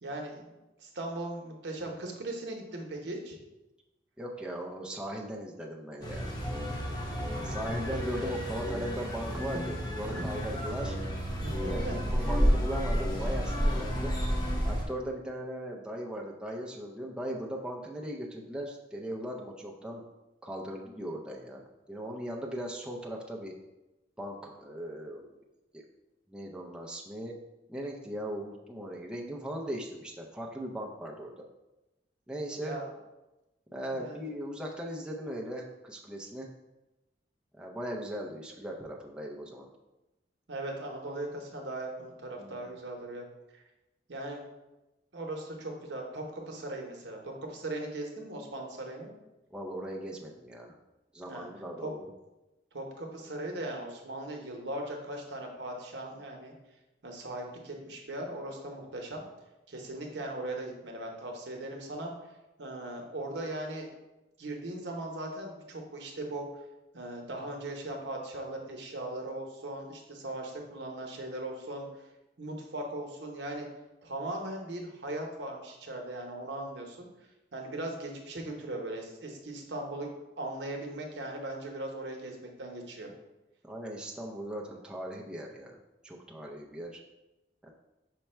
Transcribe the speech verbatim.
Yani İstanbul Muhteşem Kız Kulesi'ne gittin peki hiç? Yok ya, onu sahilden izledim ben ya. Sahilden gördüm, o Polat bank var ki onu kaldırdılar. Yani o bankı bulamadım, bayağı sinirlendim. Hatta orada bir tane dayı vardı, dayıya söylüyorum. Dayı, burada bankı nereye götürdüler? Dedi evladım, o çoktan kaldırıldı diyor oradan ya. Yine onun yanında biraz sol tarafta bir bank, e, neydi onun ismi? Ne renkti ya, o unuttum o rengi. Rengini falan değiştirmişler. Farklı bir bank vardı orada. Neyse, Ya e, evet. bir uzaktan izledim öyle Kız Kulesi'ni. E, baya güzeldi. Üsküdar tarafındaydık o zaman. Evet, Anadolu yakasına daha yakın, o taraf daha Hmm. güzel duruyor. Yani orası da çok güzel. Topkapı Sarayı mesela. Topkapı Sarayı'nı gezdin mi, Osmanlı Sarayı'nı? Vallahi orayı gezmedim ya. Ha, Zamanım da Top, oldu. Topkapı Sarayı da yani Osmanlı'ya yıllarca kaç tane padişahın yani, yani sahiplik etmiş bir yer. Orası da muhteşem. Kesinlikle yani oraya da gitmeni ben tavsiye ederim sana. Ee, Orada yani girdiğin zaman zaten birçok bu işte bu e, daha önce yaşayan padişahların eşyaları olsun, işte savaşta kullanılan şeyler olsun, mutfak olsun, yani tamamen bir hayat varmış içeride, yani onu anlıyorsun. Yani biraz geçmişe götürüyor, böyle Es- eski İstanbul'u anlayabilmek yani bence biraz orayı gezmekten geçiyor. Aynen, İstanbul zaten tarihi bir yer ya. Çok tarihi bir yer.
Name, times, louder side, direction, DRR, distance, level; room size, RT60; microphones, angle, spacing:
voice 1, 0.0-3.4 9.5-9.6 10.1-10.2 11.4-11.9 12.2-12.5 32.6-32.9 33.9-34.2 40.5-43.2 43.5-43.6 44.1-44.4 45.1-49.1 51.3-51.5 51.8-51.9 52.7-56.5 57.0-59.2 59.7-62.1 62.6-63.9 64.4-66.4 66.9-71.9 72.4-73.7 74.0-77.1 77.5-80.1 80.4-83.1, right 1 dB, 80° right, 1 dB, 0.8 m, -39 dB
voice 2, 4.2-6.3 7.4-11.0 11.7-14.1 14.6-20.0 20.4-23.5 24.2-25.2 25.7-25.8 26.3-27.3 27.7-31.4 32.3-32.8 33.7-36.5 37.6-39.7 42.4-42.7 49.5-50.7 51.1-52.1 83.6-85.8 86.0-87.0 87.6-87.7, equal, 5° right, -2 dB, 0.4 m, -38 dB
sound 1, 6.0-14.9, equal, 25° left, 0.8 m, -31 dB
5.7 x 2.2 x 4.3 m, 1.0 s
head